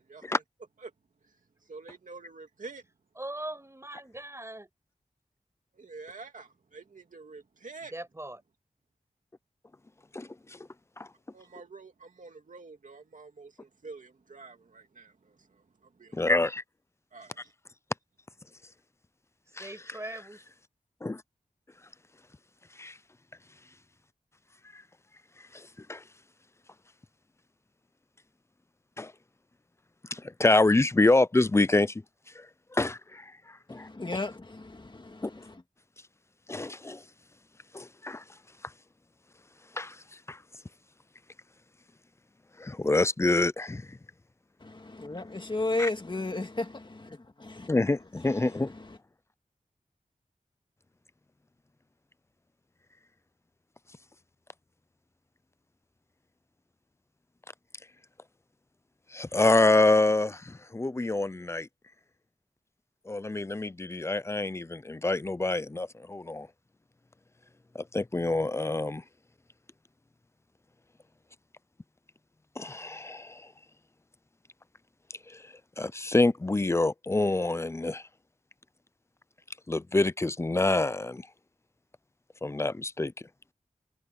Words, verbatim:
So they know to repent. Oh my God. Yeah, they need to repent. That part. On my road, I'm on the road though. I'm almost in Philly. I'm driving right now though, so I'll be okay. All right. All right. Safe travels. Kyra, you should be off this week, ain't you? Yep. Well, that's good. Yep, it sure is good. uh, what we on tonight? Oh, let me let me do these. I, I ain't even invite nobody or nothing. Hold on. I think we on um. I think we are on Leviticus nine, if I'm not mistaken.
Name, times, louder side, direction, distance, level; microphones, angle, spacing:
voice 1, 1.2-2.8 5.7-7.9 11.3-16.3 17.1-17.5, right 4 dB, 75° right, 2.5 m, -48 dB
voice 2, 3.2-4.7 7.9-8.4 19.6-20.4, right 1 dB, 20° right, 7.8 m, -40 dB
voice 3, 16.1-16.6 19.6-19.7 21.0-21.2 22.8-22.9 25.5-25.6 25.9-26.0 29.0-29.1 30.1-32.0 32.4-32.5 32.7-33.2 33.7-33.9 35.2-35.3 36.5-37.0 37.7-38.2 39.8-40.0 40.3-40.4 42.6-43.8 45.8-45.9 47.7-48.7 59.1-61.7 63.1-66.5 67.7-69.0 72.6-73.4 75.8-78.0 79.7-81.2 82.4-83.1, left 2 dB, 20° left, 0.4 m, -26 dB
voice 4, 33.7-35.6 44.6-47.7 48.4-49.0, left 2 dB, 35° left, 2.4 m, -35 dB
wide cardioid pair, 80°, 13 cm